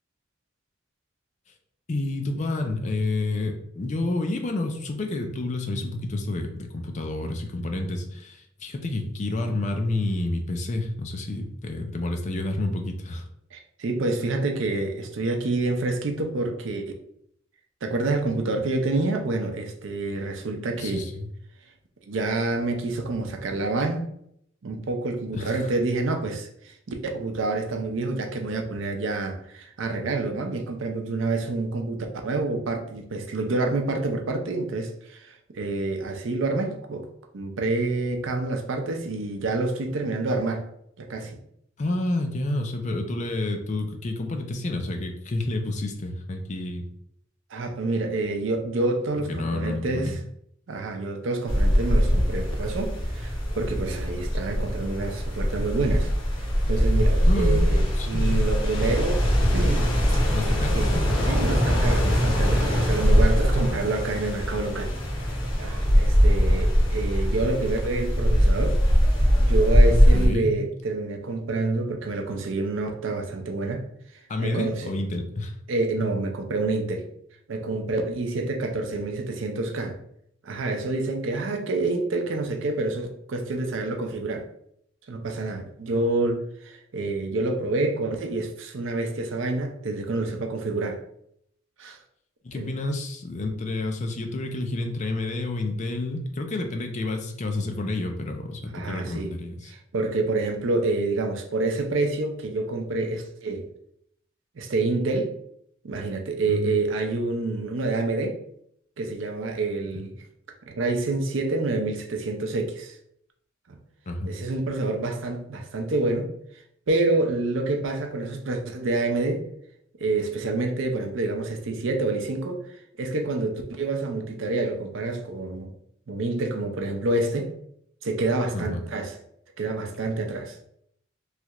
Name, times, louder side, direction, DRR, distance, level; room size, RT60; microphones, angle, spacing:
voice 1, 1.9-13.2 20.8-21.3 25.3-25.7 41.8-46.8 49.3-50.2 57.2-57.7 58.0-58.4 60.3-61.1 69.9-70.6 74.3-75.5 92.4-99.7 106.5-106.8 110.0-110.1 114.1-114.3 128.5-128.8, left 2 dB, 35° left, 4 dB, 0.4 m, -29 dB
voice 2, 13.5-16.9 17.8-21.1 22.1-24.1 24.6-37.1 37.3-40.7 41.0-41.4 47.5-50.2 50.7-56.1 56.7-59.3 59.5-60.2 60.7-61.0 61.3-65.0 65.6-68.8 69.4-73.8 74.4-74.9 75.7-77.1 77.5-80.0 80.4-84.5 85.1-91.0 91.8-92.0 92.5-92.7 98.7-99.3 99.7-103.7 104.6-105.4 105.8-108.4 109.0-110.2 110.7-112.9 113.7-113.8 114.3-116.3 116.9-119.5 120.0-122.6 123.0-125.7 126.1-127.5 128.0-129.1 129.6-130.6, right 2 dB, 75° right, 4 dB, 0.5 m, -27 dB
sound 1, 51.5-70.3, equal, 85° left, 1.0 m, -21 dB
3.2 x 2.4 x 2.9 m, 0.71 s
head